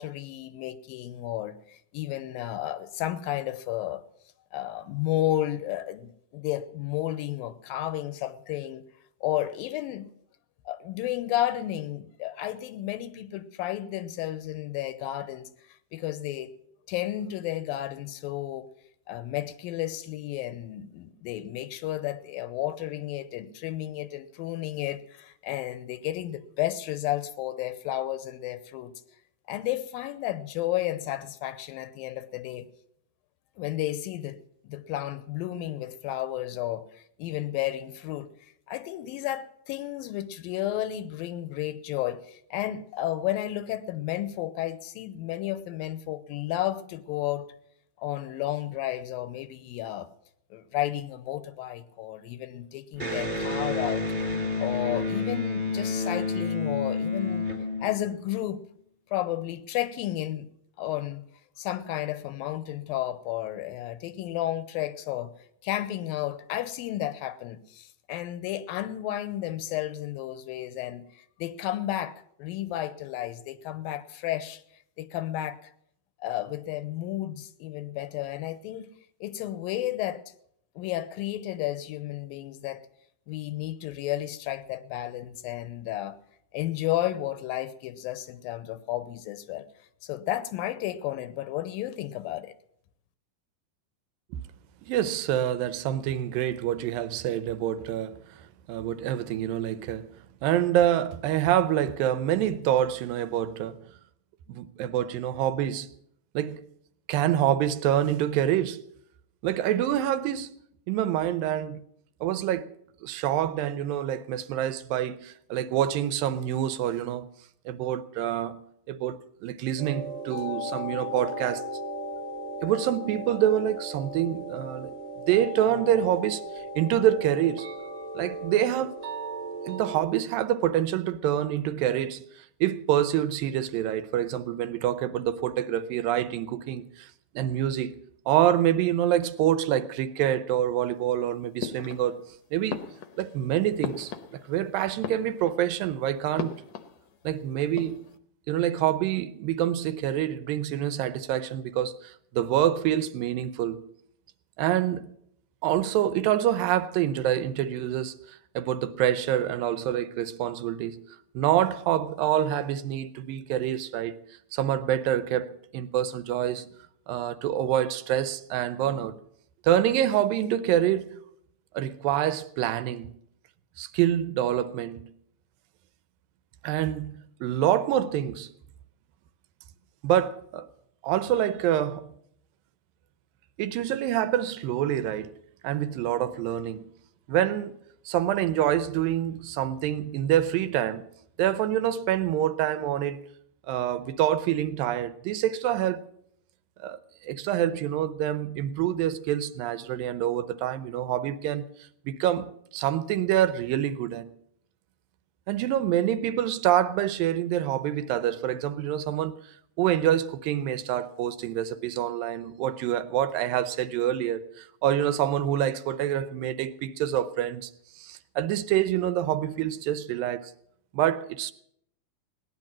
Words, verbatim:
pottery making, or even uh, some kind of a uh, mold, uh, they're molding or carving something, or even uh, doing gardening. I think many people pride themselves in their gardens because they tend to their gardens so uh, meticulously, and they make sure that they are watering it and trimming it and pruning it, and they're getting the best results for their flowers and their fruits. And they find that joy and satisfaction at the end of the day when they see the, the plant blooming with flowers or even bearing fruit. I think these are things which really bring great joy. And uh, when I look at the menfolk, I see many of the menfolk love to go out on long drives, or maybe uh, riding a motorbike, or even taking their car out, or even just cycling, or even as a group, probably trekking in on some kind of a mountaintop, or uh, taking long treks, or camping out. I've seen that happen. And they unwind themselves in those ways, and they come back revitalized, they come back fresh, they come back uh, with their moods even better. And I think it's a way that we are created as human beings, that we need to really strike that balance and uh, enjoy what life gives us in terms of hobbies as well. So that's my take on it. But what do you think about it? Yes, uh, that's something great what you have said about uh, about everything, you know, like, uh, and uh, I have like uh, many thoughts, you know, about uh, w- about you know hobbies. Like, can hobbies turn into careers? Like, I do have this in my mind, and I was like shocked and you know like mesmerized by like watching some news, or you know about uh, about like listening to some you know podcasts about some people. They were like something uh, like they turned their hobbies into their careers. Like, they have, like, the hobbies have the potential to turn into careers if pursued seriously, right? For example, when we talk about the photography, writing, cooking, and music, or maybe you know like sports like cricket or volleyball, or maybe swimming, or maybe like many things, like where passion can be profession, why can't, like maybe you know like hobby becomes a career, it brings you know satisfaction because the work feels meaningful. And also it also have the introdu- introduces about the pressure and also like responsibilities. Not hob- all habits need to be careers, right? Some are better kept in personal joys, uh, to avoid stress and burnout. Turning a hobby into career requires planning, skill development, and lot more things. But uh, also like uh, it usually happens slowly, right? And with a lot of learning. When someone enjoys doing something in their free time, they often you know spend more time on it uh, without feeling tired. This extra help uh, extra helps you know them improve their skills naturally, and over the time you know hobby can become something they are really good at. And you know, many people start by sharing their hobby with others. For example, you know, someone who enjoys cooking may start posting recipes online. What you what I have said you earlier, or you know, someone who likes photography may take pictures of friends. At this stage, you know, the hobby feels just relaxed, but it's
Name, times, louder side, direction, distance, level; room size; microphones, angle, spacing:
voice 1, 0.0-4.0 4.5-8.8 9.2-10.1 10.7-15.5 15.9-16.5 16.9-18.7 19.1-28.9 29.5-32.7 33.6-34.4 34.6-38.3 38.7-47.5 48.0-50.1 50.5-54.1 54.6-57.5 57.8-58.7 59.1-60.5 60.8-61.2 61.6-65.3 65.6-74.6 75.0-75.7 76.2-78.9 79.2-80.2 80.8-82.8 83.3-86.2 86.5-89.7 90.0-92.5, left 13 dB, 85° left, 2.6 m, -32 dB
Electric guitar, 53.0-58.5, left 3 dB, 20° right, 1.6 m, -29 dB
voice 2, 94.8-98.2 98.7-100.1 100.4-103.8 104.5-105.9 106.4-106.6 107.1-108.8 109.4-110.6 110.9-111.8 112.2-112.7 113.0-117.3 117.7-121.7 122.6-125.0 125.3-126.4 126.8-127.7 128.2-129.0 129.6-132.2 132.6-137.1 137.4-142.2 142.5-142.8 143.2-146.6 147.2-148.0 148.5-153.9 154.6-155.1 155.6-161.1 161.4-164.2 164.5-166.7 167.1-169.2 169.6-171.2 171.7-173.1 173.8-175.1 176.6-178.5 180.0-180.7 181.0-182.1 183.6-185.3 185.6-186.9 187.3-187.7 188.1-191.0 191.4-193.2 193.7-196.0 196.8-201.7 202.1-204.4 205.5-209.4 209.8-220.5 220.9-221.5, right 11 dB, 80° right, 2.4 m, -26 dB
sound 1, 119.8-130.1, right 1 dB, 45° right, 2.0 m, -37 dB
sound 2, 141.6-142.3 142.7-144.7 144.9-145.8 146.4-147.4 147.6-148.2, left 9 dB, 70° left, 1.7 m, -38 dB
18.0 x 10.5 x 7.3 m
omnidirectional pair, 4.1 m